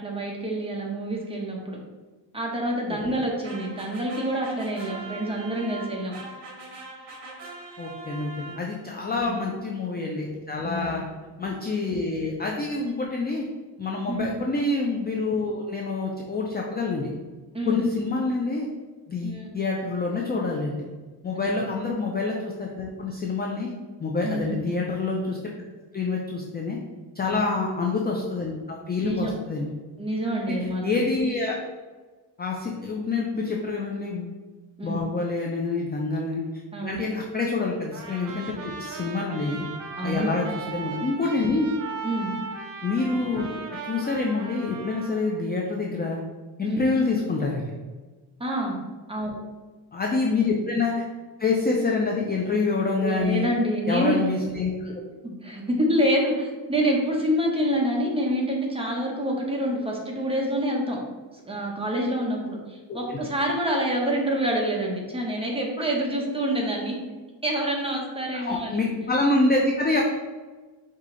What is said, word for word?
అట్లా బయటికెళ్ళి అలా మూవీస్‌కెళ్ళినప్పుడు. ఆ తర్వాత ఓకే. 'దంగల్' వచ్చింది. 'దంగల్‌కి' కూడా అట్లనే ఎళ్ళాం. ఫ్రెండ్స్ అందరం కలిసి ఎళ్ళాం. ఓకే. ఓకే. అది చాలా మంచి మూవీ అండి. చాలా మంచి అది ఇంకోటండి మన మొబై హ్మ్. కొన్ని మీరు నేను చ్ ఒకటి చెప్పగలనండి. కొన్ని హ్మ్. సినిమాలనండి థి హ్మ్. థియేటర్‌లోనే చూడాలండి. మొబైల్‌లో అవును. అందరూ మొబైల్‌లో చూస్తారు కానీ కొన్ని సినిమాల్ని మొబై హ్మ్. అదండి థియేటర్‌లో చూస్తే పెద్ద స్క్రీన్ మీద చూస్తేనే చాలా అవును. అనుభూతొస్తదండి. ఆ నిజం. ఫీలింగొస్తదండి. నిజమండి అది మాత్రం. ఏది ఆ సి ఇప్పుడు నేను మీరు చెప్పారు కదండీ! హ్మ్. 'బాహుబలి' అని, 'దంగల్' అని అవును. ఇలాంటియన్నీ అక్కడే చూడాలి పెద్ద స్క్రీన్. ఎందుకంటే మంచి సినిమాలండి అయి. అయి అవును. అలాగా చూస్తేనే బావుంటాయి. ఇంకోటండి హ్మ్. మీరు చూసారేమో అండి ఎప్పుడైనా సరే థియేటర్ దగ్గర హ్మ్. ఇంటర్వ్యూలు తీసుకుంటారండి. ఆ! అవును. అది మీరెప్పుడైనా ఫేస్ చేసారండి అది? ఇంటర్వ్యూ ఇవ్వడం గాని, లేదండి. నేను ఎవరైనా మీ స్నేహితులు లేదు. నేనెప్పుడు సినిమాకెళ్ళినా గానీ, మేమేంటంటే చాలా వరకు ఒకటి, రెండు ఫస్ట్ రెండు డేస్‌లోనే ఎళ్తాం. స్ ఆహ్, కాలేజ్‌లో ఉన్నప్పుడు. ఓకే. ఒక్కసారి కూడా అలా ఎవరు ఇంటర్వ్యూ అడగలేదండి. ఛ! నేనైతే ఎప్పుడూ ఎదురు చూస్తూ ఉండేదాన్ని. ఎవరన్నా వస్తారేమో ఆహ్, అని. మీకు చెప్పాలని ఉండేది కానీ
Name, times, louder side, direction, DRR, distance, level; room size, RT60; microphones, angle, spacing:
voice 1, 0.0-1.8 2.3-6.1 9.1-9.4 10.6-11.0 14.1-14.4 17.5-17.8 19.2-19.5 21.3-21.5 24.2-24.5 27.2-27.4 29.0-29.3 30.0-31.0 34.8-35.0 36.7-37.0 40.0-40.3 42.0-42.3 46.6-46.9 48.4-48.8 49.1-49.3 53.0-54.2 55.2-61.0 61.4-67.0 67.4-68.8, right 1 dB, 15° right, -2 dB, 0.7 m, -27 dB
sound 1, 3.4-9.0, right 3 dB, 65° right, 1.3 m, -41 dB
voice 2, 7.8-11.0 11.4-13.4 13.8-17.1 17.7-18.7 19.1-20.8 21.2-23.7 24.0-25.4 25.9-26.8 27.2-29.7 30.4-30.6 30.8-31.5 32.4-34.3 34.8-36.4 36.8-39.7 40.0-41.7 42.8-43.6 43.9-46.2 46.6-47.7 49.9-51.0 51.4-53.5 53.9-55.0 62.9-63.2 68.3-70.0, left 3 dB, 25° left, -1 dB, 0.3 m, -27 dB
Trumpet, 37.9-45.4, right 4 dB, 85° right, 0.9 m, -38 dB
4.9 x 2.7 x 3.7 m, 1.3 s
wide cardioid pair, 160°, 45 cm